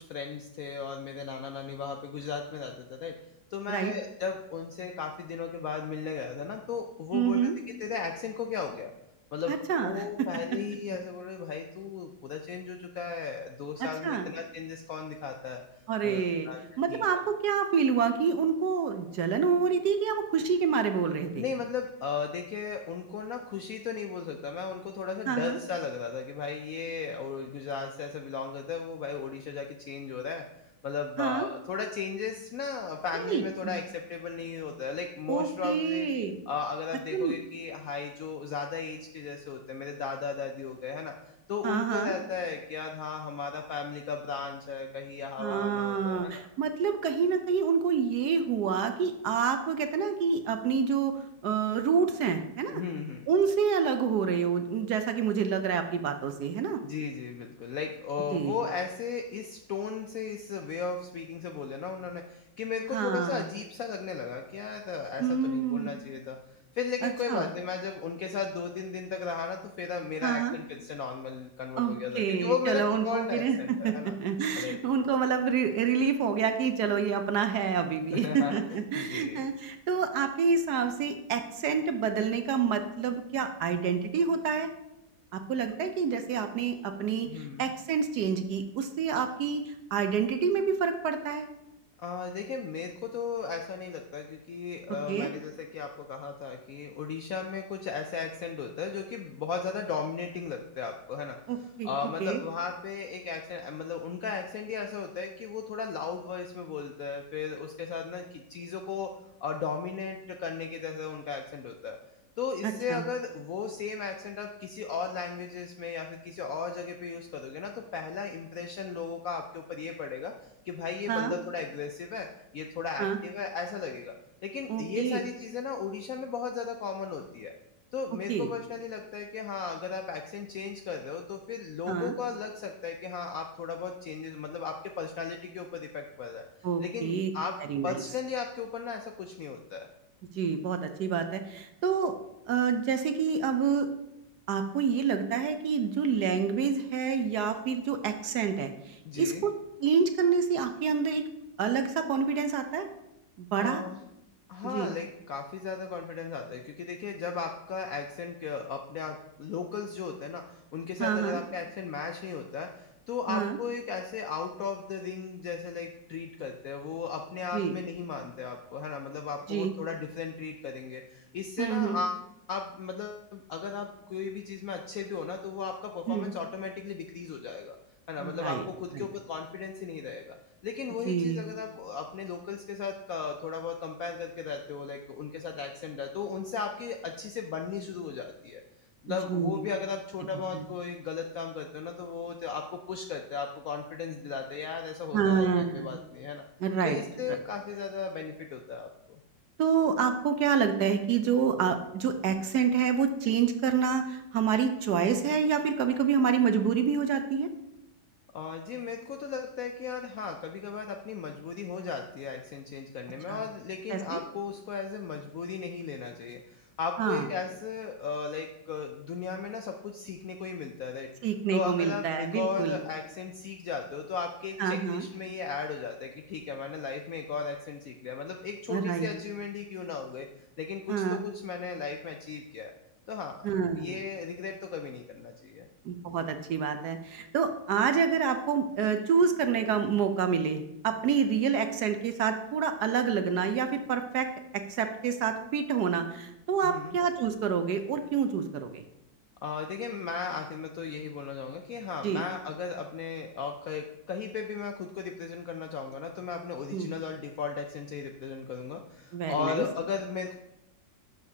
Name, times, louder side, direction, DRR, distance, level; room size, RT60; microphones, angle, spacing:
voice 1, 0.0-3.2 3.5-7.5 7.8-8.9 9.3-15.6 16.0-16.6 16.9-17.0 21.4-30.4 30.8-36.1 36.5-46.4 52.7-53.3 56.8-74.1 74.5-74.8 78.1-79.4 87.3-87.6 92.0-109.1 109.4-112.0 112.4-122.3 122.5-124.1 124.4-127.5 127.9-136.4 136.8-137.6 137.8-139.9 149.0-149.4 153.6-154.0 154.5-177.8 178.1-180.4 180.6-188.6 189.0-196.4 196.8-198.9 208.3-221.1 221.5-232.7 233.1-235.7 246.6-247.0 249.4-260.3, left 6 dB, 75° left, 4 dB, 0.8 m, -36 dB
voice 2, 7.1-7.5 9.5-10.6 13.8-14.3 15.9-16.5 16.8-21.4 25.3-25.6 31.2-31.5 33.1-33.4 35.3-36.4 37.1-37.3 41.6-42.1 45.4-51.1 51.4-52.8 53.3-56.8 58.3-58.5 62.9-63.5 65.2-65.9 67.0-67.5 70.2-70.5 71.8-84.7 85.3-91.5 95.1-95.3 101.5-101.9 102.2-102.4 112.6-113.0 121.1-121.4 123.0-123.2 124.7-125.2 128.3-128.5 131.9-132.1 136.6-137.3 137.7-138.0 140.3-142.1 142.5-143.9 144.5-149.5 149.8-151.2 151.6-152.9 153.4-153.8 154.7-154.9 161.0-161.4 163.3-163.6 167.5-167.7 169.5-169.7 171.6-172.0 176.1-176.3 178.2-178.7 178.9-179.1 181.0-181.5 189.1-189.6 190.5-190.6 195.1-196.0 196.6-197.0 197.3-197.4 199.6-207.5 213.3-213.4 213.9-214.2 217.0-217.3 221.2-222.8 224.6-225.1 228.7-229.1 230.9-231.2 233.4-234.0 235.8-244.3 244.7-248.8 252.0-252.2 256.7-256.9 259.1-259.7, right 6 dB, 70° right, 8 dB, 1.1 m, -28 dB
10.5 x 6.5 x 2.8 m, 0.87 s
omnidirectional pair, 2.0 m